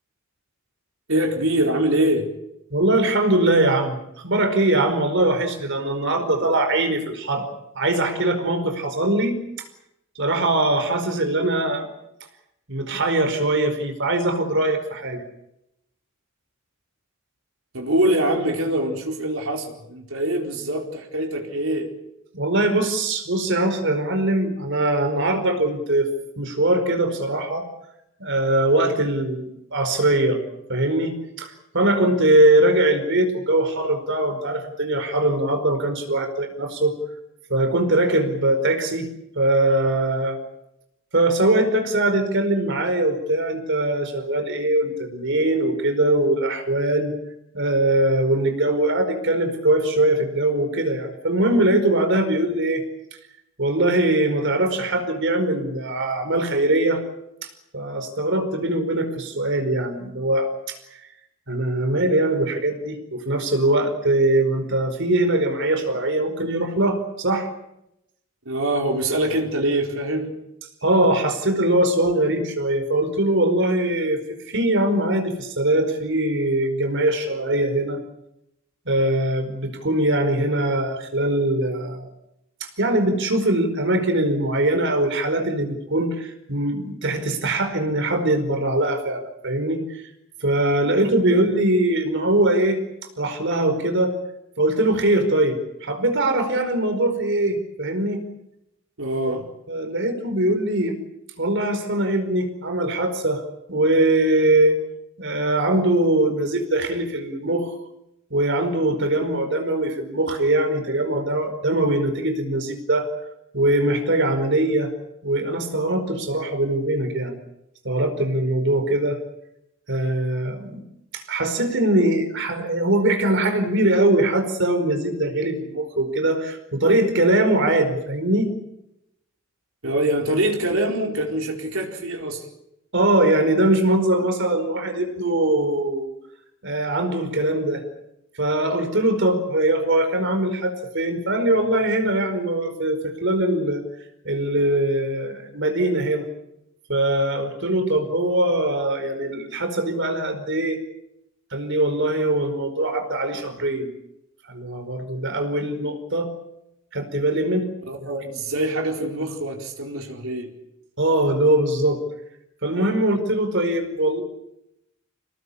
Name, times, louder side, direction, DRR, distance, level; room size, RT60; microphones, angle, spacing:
voice 1, 1.1-2.3 17.7-21.9 68.4-70.3 90.8-91.0 99.0-99.5 129.8-132.5 157.9-160.5, right 1 dB, 80° right, 1 dB, 4.4 m, -24 dB
voice 2, 2.7-7.5 7.7-9.4 10.1-11.9 12.7-15.2 22.3-26.1 26.4-27.7 28.2-30.4 30.7-37.0 37.5-39.1 39.3-40.4 41.1-47.2 47.5-52.8 53.6-57.0 57.7-60.8 61.5-67.5 70.8-78.0 78.8-82.1 82.6-90.0 90.4-92.8 93.2-94.1 94.6-98.2 99.3-99.4 99.7-101.0 101.4-103.4 103.7-104.8 105.2-107.8 108.3-113.1 113.5-114.9 115.2-117.3 117.8-119.2 119.9-120.8 121.1-128.5 132.9-136.1 136.6-137.8 138.4-143.8 144.2-146.3 146.9-150.8 151.5-153.9 154.5-156.3 156.9-157.7 161.0-162.0 162.6-164.2, right 1 dB, 60° right, 7 dB, 4.9 m, -21 dB
26.0 x 19.5 x 8.7 m, 0.83 s
head